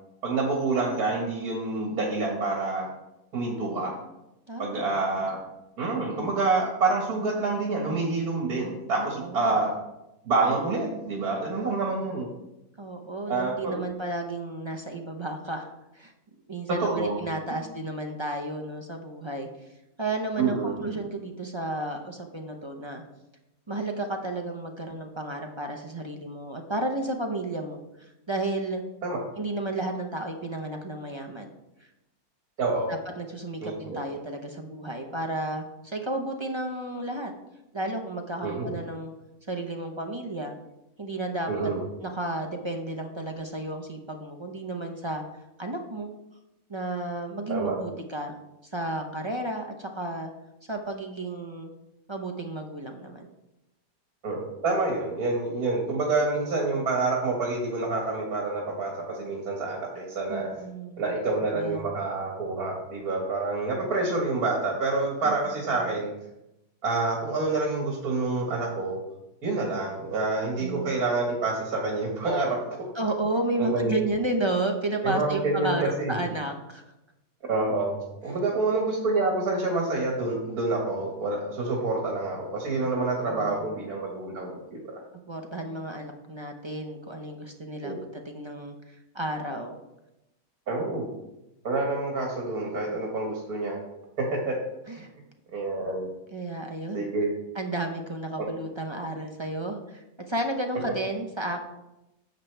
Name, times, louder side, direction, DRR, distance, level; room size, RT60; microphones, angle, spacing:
voice 1, 0.2-2.9 3.3-3.9 4.6-5.4 5.8-9.7 10.3-12.3 13.3-13.8 16.8-17.2 20.4-20.9 29.0-29.2 32.6-32.9 33.6-34.0 38.4-38.7 41.5-41.8 47.5-47.8 54.2-60.5 61.0-66.1 66.8-69.0 69.4-72.6 73.6-73.9 75.0-76.2 77.5-85.0 87.8-88.0 90.7-91.1 91.6-93.8 94.2-94.6 95.5-96.1 96.9-97.3 98.4-98.5, right 3 dB, 80° right, -1 dB, 2.1 m, -27 dB
voice 2, 4.5-5.3 9.0-9.6 12.8-16.1 16.5-19.5 20.0-23.0 23.7-28.8 29.4-31.5 32.9-37.3 37.7-39.1 39.5-40.5 41.0-41.7 42.0-45.2 45.6-46.1 46.7-48.4 48.7-50.3 50.7-51.7 52.1-53.3 60.3-61.0 61.4-61.9 65.2-65.9 70.6-70.9 72.9-76.8 83.2-83.7 85.3-87.9 88.2-88.7 89.1-89.7 94.9-95.1 96.3-97.0 97.5-101.6, right 2 dB, 30° right, 3 dB, 0.6 m, -32 dB
10.5 x 7.2 x 3.4 m, 0.91 s
omnidirectional pair, 1.6 m